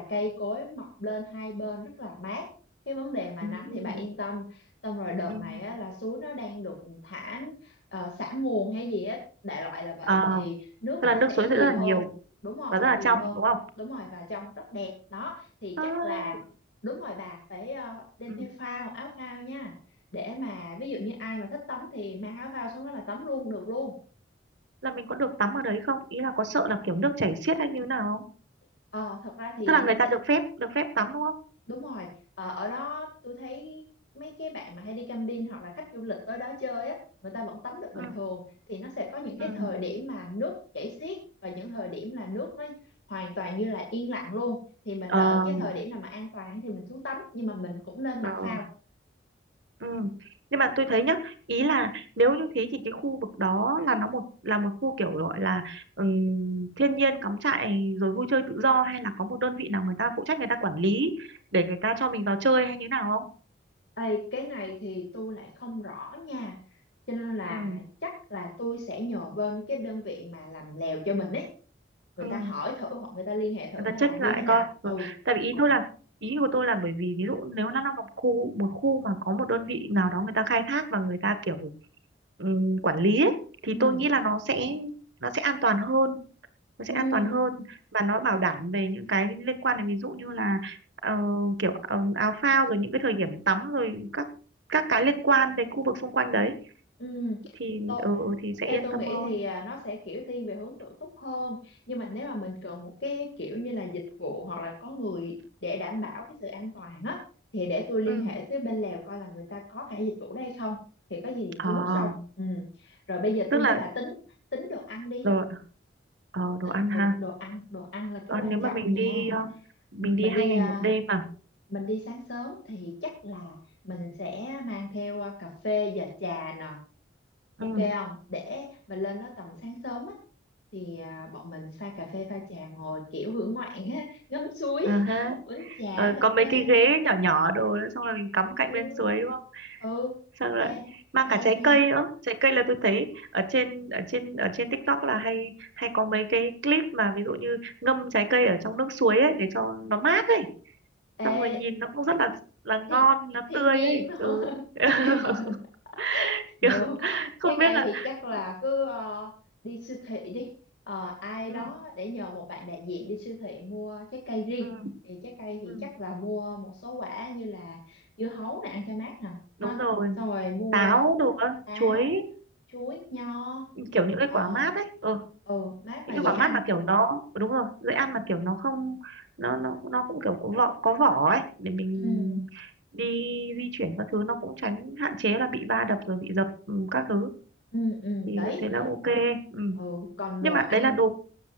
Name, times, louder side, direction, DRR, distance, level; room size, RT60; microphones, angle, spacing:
voice 1, 0.0-2.5 2.9-10.5 10.8-12.1 12.4-13.4 13.8-16.4 16.8-19.7 20.1-23.9 28.9-30.0 31.7-32.1 32.4-33.8 34.1-37.0 37.2-38.4 38.7-42.7 43.1-48.7 64.0-66.6 67.1-71.5 72.2-75.1 75.5-75.6 83.7-84.0 86.9-87.4 97.0-97.5 97.9-98.1 98.6-107.2 107.5-110.8 111.1-112.1 112.4-114.1 114.5-115.3 116.6-119.3 120.0-120.9 121.7-123.6 123.8-126.8 127.8-130.2 130.7-136.7 138.6-139.0 139.8-140.2 140.6-140.9 141.2-141.8 151.2-151.6 152.9-153.1 153.5-154.6 155.0-155.5 156.1-156.3 156.6-157.2 157.4-159.3 159.6-160.5 160.9-164.7 165.0-169.8 170.2-171.0 171.7-172.1 172.7-173.7 174.3-174.7 175.5-176.6 181.9-182.4 187.7-188.6 189.8-191.1, left 2 dB, 75° left, 1 dB, 2.4 m, -34 dB
voice 2, 3.4-3.9 5.3-5.6 10.1-10.5 11.0-12.1 12.7-13.6 15.8-16.4 18.3-18.5 24.8-28.2 29.7-31.3 38.0-38.1 39.5-39.7 45.1-45.7 48.2-48.6 49.8-50.1 50.5-63.3 67.5-67.8 72.2-72.5 73.8-75.8 76.2-81.7 82.4-83.4 83.6-84.9 85.2-86.2 86.8-87.6 87.9-90.8 91.0-94.3 94.7-96.5 97.6-99.4 108.1-108.3 111.6-112.2 113.5-113.8 115.2-115.4 116.3-117.1 118.3-119.5 119.9-121.2 127.6-127.9 134.8-135.4 136.0-139.8 140.4-140.8 141.1-150.5 151.2-152.3 152.6-154.5 154.8-155.6 156.0-158.1 161.5-161.7 164.6-164.8 165.6-165.9 169.6-170.2 170.7-172.2 173.8-175.2 176.1-182.7 182.9-187.3 188.3-189.8 190.4-191.1, right 3 dB, 85° right, 10 dB, 1.7 m, -26 dB
19.0 x 12.5 x 2.5 m, 0.39 s
head